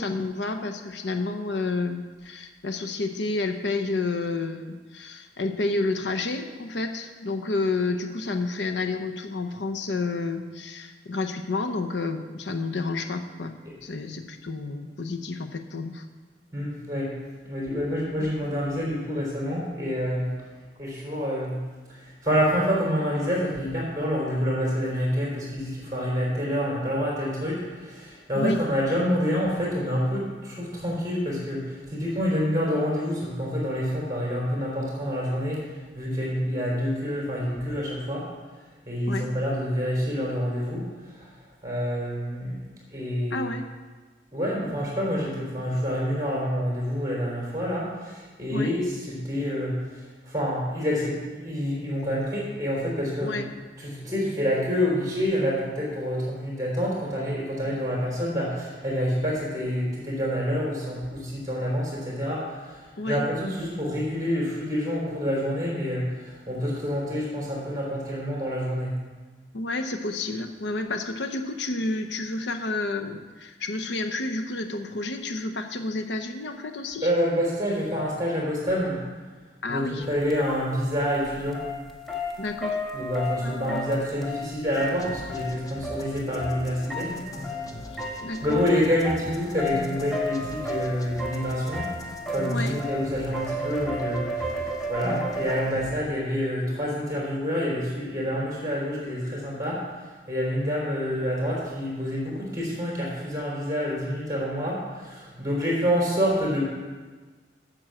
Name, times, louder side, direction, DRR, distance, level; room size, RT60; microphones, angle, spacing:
voice 1, 0.0-13.5 13.8-16.0 18.2-18.3 28.3-28.6 39.1-39.3 43.3-43.6 48.5-48.8 53.2-53.5 63.0-63.2 69.5-77.1 79.6-80.0 82.4-82.8 83.4-83.8 88.2-88.6 92.5-92.8, left 3 dB, 85° left, 7 dB, 0.8 m, -30 dB
voice 2, 16.5-17.1 17.4-20.3 20.8-21.6 21.9-35.6 35.9-38.3 38.9-41.3 41.6-42.6 42.9-43.5 44.3-53.4 53.8-68.9 77.0-79.0 79.7-81.6 82.9-87.1 88.4-91.9 92.3-94.6 94.9-106.6, equal, 20° right, -5 dB, 3.7 m, -27 dB
sound 1, 80.0-95.7, equal, ahead, 1.3 m, -34 dB
sound 2, 84.7-96.0, left 1 dB, 20° left, 0.8 m, -40 dB
9.1 x 6.2 x 7.6 m, 1.3 s
head